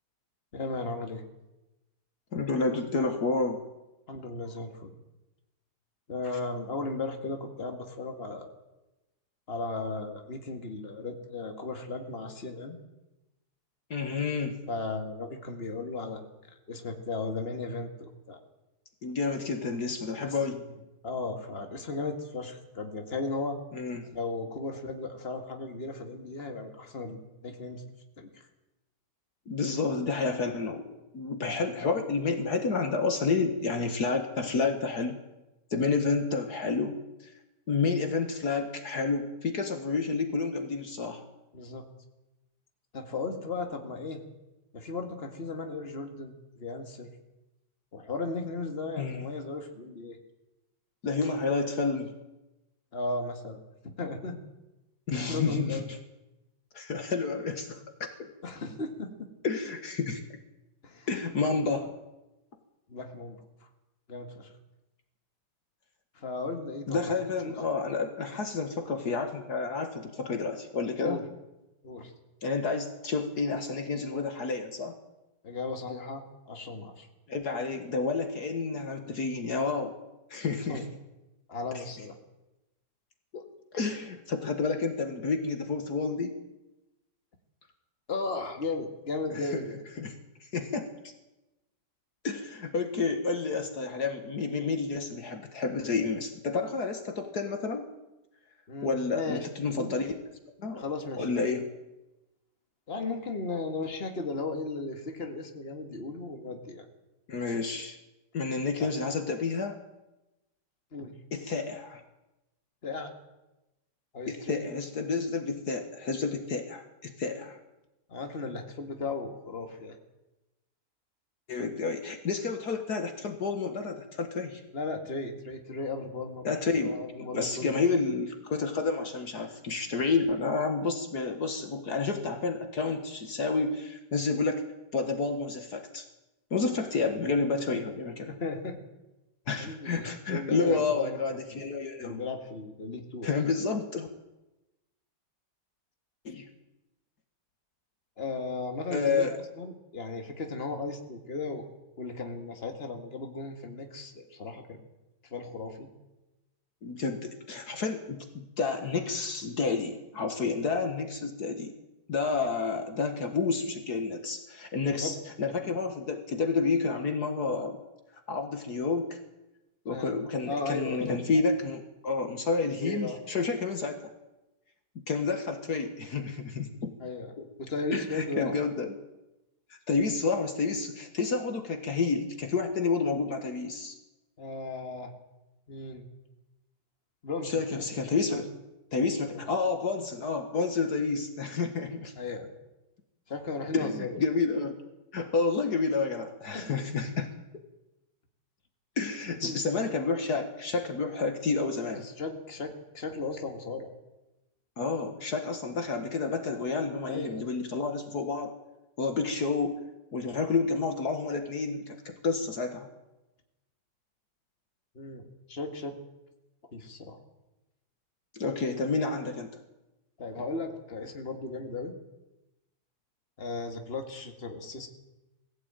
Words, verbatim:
يا مان عامل ايه؟ الحمد لله. جبت الاخبار. الحمد لله زي الفل. آه، أول امبارح كده كنت قاعد بتفرج على على ميتنج الريد كوبر فلاج مع السي ان ان. اها. فالراجل كان بيقول له على الاسم بتاعه ذا مين ايفنت وبتاع. جامد جدا الاسم ده، بحبه قوي. اه فالاسم جامد فشخ بجد، يعني بيتهيألي ان هو امم لو كوبر فلاج بقى فعلا حاجة كبيرة في الام بي اي هيبقى من أحسن النيك نيمز في التاريخ. بالظبط، دي حقيقه فعلا. بحب حوار المين، بعيدا عن ده اصلا ليه يعني فلاج ده فلاج ده حلو. ده مين ايفنت حلو. مين ايفنت فلاج حلو، في كذا فاريشن ليه كلهم جامدين الصراحه. بالظبط. طب فقلت بقى طب ما ايه، ما في برضه كان في زمان اير جوردن في انسر، وحوار النيك نيمز ده يعني امم مميز قوي في الام بي اي. ده هيومن هايلايت فيلم. اه مثلا. اسمه جامد قوي. حلو قوي يا اسطى. مامبا. بلاك مامبا جامد فشخ. فقلت ايه ده طب ما خلي تيجي. فعلا. اه انا أنا حاسس انك بتفكر فيه، عارف انت، انا عارف انت بتفكر إيه دلوقتي، قول لي كده. قول قول. يعني انت عايز تشوف ايه احسن نيك نيمز الموجوده حاليا، صح؟ إجابة صحيحة عشرة من عشرة. عيب عليك، ده ولا كأن احنا متفقين يا واو. عالمي الصراحة. خدت خدت بالك انت من بريكنج ذا فورث وول دي؟ اه جامد جامد جامد يعني. اوكي قول لي يا اسطى، حاليا مين مين مين اللي لسه بيحب تحب زي مين مثلا؟ انت تعالى خد على لسه توب عشرة مثلا، مم، ولا من ماشي. التوب المفضلين بالنسبه لنا، خلاص ماشي. ولا ايه؟ يعني ممكن نمشيها كده، اللي هو ايه اللي يفتكر اسم جامد يقوله ونودي يعني. ماشي. من النيك نيمز اللي عايز ابدا بيها، قول. الثائع. بتاع ايس تري الثائع، كينج. لازم تبدا لازم تبدا بالثاء، لازم تبدا بالثائع الثائع. عامة الاحتفال بتاعه خرافي يعني. الناس كانت بتحط ده احتفال بولمر، لا لا، ده احتفال تري. لا لا، تري تري تري قبل بالمر. لا تري. قبل بالمر بس بجزء. جماهير كرة القدم عشان مش عارف مش متابعين، لا بص بص ممكن انا شفت عارفين اكونت شلساوي نزل بيقول لك ذا بول موز افكت. موز افكت يا ابني، جاب لك بقى تري هو بيعمل كده. تري اللي هو جميل، اه اللي زمان بعد كان كده يو كان نو. بيلعب في الليج اتنين اصلا. بالظبط. آه مثلا تري آه، اصلا يعني فكره ان هو ايست وكده و... واللي كان ساعتها لما جاب الجون في النكس بصراحه كان احتفال خرافي. بجد حرفيا. ده نيكس دادي، حرفيا ده نيكس دادي. ده ده كابوس مشجعي النتس. بجد. النكس انا فاكر مره في في دبليو دبليو كانوا عاملين مره عرض في نيويورك، وك- اه وكان اه ايوه كان كان ايوه. في هناك م- اه مصارع تري الهيل، راح. مش مش فاكر مين ساعتها، كان مدخل تري. ايوه وتايريس برضه كانت راح. جامده. تايبيس راح، بس تايبيس تايبيس راح برضه ك- كهيل، كان في واحد تاني برضه موجود مع تايبيس. آه مين؟ مش برونسون فاكر، بس كان تايبيس. تايبيس مك... اه اه برونسون، اه برونسون وتايبيس. ايوه. مش عارف كانوا رايحين يهزروا. جميل قوي. اه والله جميل قوي يا جدع. زمان كان بيروح شاك، شاك كان بيروح كتير قوي زمان. بس شك شك شكله اصلا مصارع. اه شاك اصلا دخل قبل كده باتل رويال، اللي هم اللي ايوه. اللي بيطلعوا الناس من فوق بعض. هو بيج شو، واللي مش عارف كلهم اتجمعوا وطلعوهم هما الاثنين، كانت كانت قصه ساعتها. مم. شك شك خفيف الصراحه. اوكي طب مين عندك انت؟ طيب هقول لك اسم برضه جامد قوي. ذا كلاتش اسيست.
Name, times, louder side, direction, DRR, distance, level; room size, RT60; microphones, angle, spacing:
voice 1, 0.5-1.2 4.1-4.9 6.1-8.5 9.5-12.8 14.7-16.3 16.7-18.4 20.2-20.6 21.0-23.6 24.1-27.2 27.4-27.9 28.2-28.3 31.4-31.6 41.5-41.9 42.9-44.2 44.7-47.1 47.9-50.2 52.9-54.4 55.1-55.9 58.4-59.1 60.8-61.1 61.4-61.5 62.9-63.4 64.1-64.5 66.2-67.0 67.4-67.6 71.0-71.2 71.8-72.1 75.4-77.1 80.7-80.9 81.5-82.2 83.3-83.4 88.1-89.8 98.7-99.5 99.7-99.9 100.7-101.3 102.9-106.9 108.8-108.9 110.9-111.2 112.8-113.1 114.1-114.7 118.1-120.0 124.7-126.5 126.8-127.7 138.3-138.8 139.6-141.6 142.0-143.3 148.2-149.3 149.6-151.7 152.0-154.8 155.3-155.9 164.9-165.1 169.9-170.1 170.5-171.1 172.8-173.2 177.0-177.3 177.6-178.5 184.4-185.1 185.7-186.1 187.2-187.8 188.3-188.4 189.1-189.3 192.2-192.5 193.3-194.2 196.5-196.8 199.3-199.6 202.0-203.9 207.1-207.6 215.0-216.0 216.7-217.2 220.2-221.9 223.4-224.9, left 3 dB, 35° left, 5 dB, 2.2 m, -36 dB
voice 2, 2.3-3.6 13.9-14.6 19.0-20.6 23.7-24.1 29.5-30.8 31.1-35.2 35.7-37.3 37.7-41.2 49.0-49.3 51.0-52.1 55.1-56.0 56.7-57.8 58.2-58.3 59.4-60.4 61.1-61.9 66.9-71.2 72.4-75.0 77.3-79.9 80.3-80.8 81.7-81.8 83.3-83.5 83.7-86.4 89.3-89.6 90.0-90.9 92.2-97.8 98.8-100.2 100.6-100.9 101.2-101.7 107.3-108.0 108.3-109.8 111.3-112.0 114.3-117.6 121.5-124.6 126.4-127.0 127.3-134.6 134.9-136.1 136.5-138.3 139.5-142.2 143.2-144.1 146.3-146.5 148.9-149.4 156.8-161.7 162.1-167.8 168.3-169.2 169.9-174.0 175.1-176.9 177.9-178.9 179.9-184.0 187.4-188.5 188.9-192.1 193.7-194.8 195.1-197.3 199.0-202.1 204.8-208.5 209.0-209.8 210.1-212.9 218.3-219.5, left 4 dB, 65° left, 5 dB, 2.1 m, -30 dB
20.0 x 16.0 x 9.0 m, 0.99 s
omnidirectional pair, 1.8 m